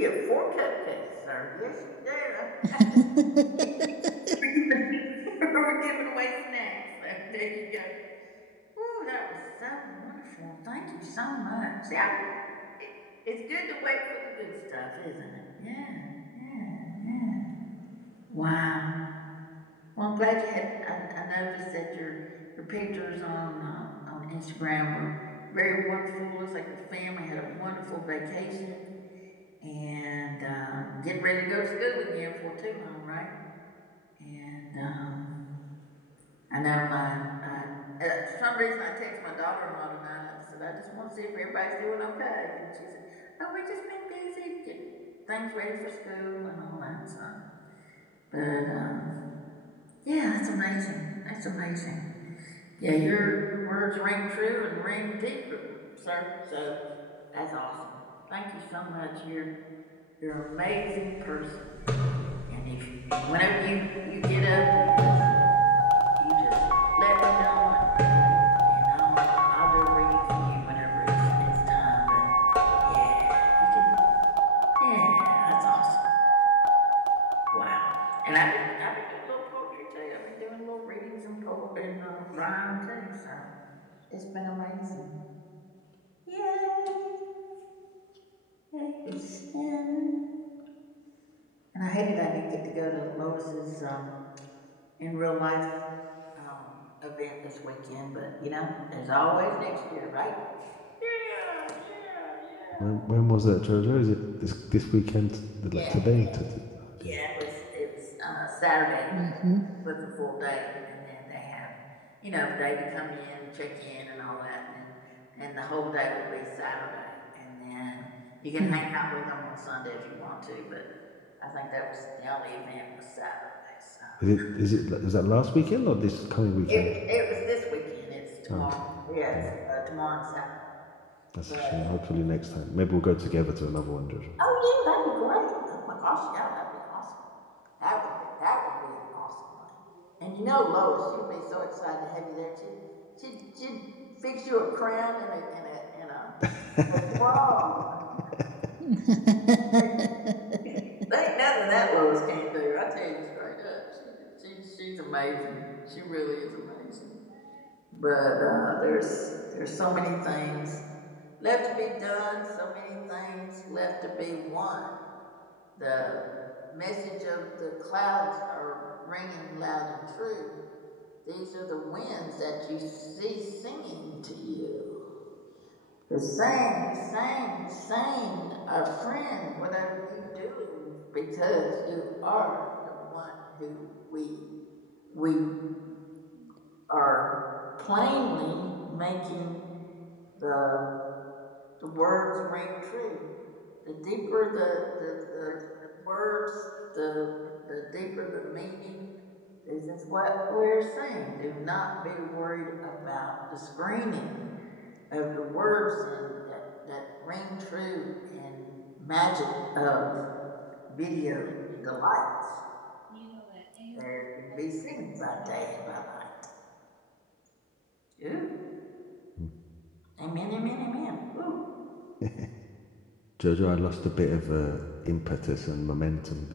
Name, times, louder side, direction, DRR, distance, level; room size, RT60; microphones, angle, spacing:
voice 1, 0.0-2.8 4.4-7.9 8.8-12.2 12.8-12.9 13.3-17.6 18.3-18.9 20.0-22.1 22.7-25.1 25.5-28.8 29.6-33.3 34.2-35.3 36.5-37.7 38.0-42.9 43.2-44.8 45.3-47.4 48.3-49.1 50.0-52.0 52.3-55.8 56.0-56.7 57.3-58.0 58.3-59.5 60.2-61.7 62.5-65.1 66.2-66.7 67.0-67.9 68.7-72.2 72.8-73.9 74.8-76.0 77.5-77.9 78.2-83.5 84.1-85.1 86.3-87.2 88.7-90.1 91.7-94.1 95.0-95.6 96.4-100.3 100.6-100.7 101.0-103.0 105.7-106.0 106.2-106.3 107.0-109.1 109.8-111.7 112.2-114.9 115.4-118.1 118.4-120.8 121.4-122.8 123.2-124.2 126.7-128.2 128.5-130.6 131.4-132.0 134.4-137.0 137.8-139.3 139.6-139.7 140.2-142.7 143.2-143.8 144.2-146.3 146.8-148.0 149.7-149.9 150.6-150.8 151.1-157.1 157.9-160.8 161.4-164.9 165.8-166.4 166.7-170.6 171.3-175.1 176.1-184.5 185.1-185.5 186.9-187.4 187.8-189.6 190.4-190.9 191.8-193.2 193.8-195.6 196.1-196.5 196.9-197.3 197.5-199.0 199.7-204.5 205.1-209.5 209.7-210.3 210.9-212.2 213.9-216.2 218.2-218.5 220.2-221.6, equal, 65° left, -1 dB, 1.6 m, -31 dB
voice 2, 2.6-4.4 109.1-109.6 118.6-118.8 148.8-150.6 157.4-157.7 213.1-214.3 214.5-214.6, right 3 dB, 45° right, 10 dB, 0.4 m, -26 dB
sound 1, 60.3-60.4 60.7-61.4 61.7-63.9 64.1-74.3, equal, 10° left, 1.2 m, -31 dB
sound 2, 64.5-79.0, right 2 dB, 80° right, 0.7 m, -23 dB
voice 3, 102.8-105.3 105.6-106.5 106.8-107.1 124.2-126.9 128.5-128.7 129.3-129.5 131.3-134.4 146.4-147.0 148.1-148.2 195.5-195.6 219.4-219.5 222.2-222.5 223.4-226.5, left 3 dB, 40° left, 8 dB, 0.3 m, -27 dB
22.0 x 8.6 x 2.9 m, 2.5 s
head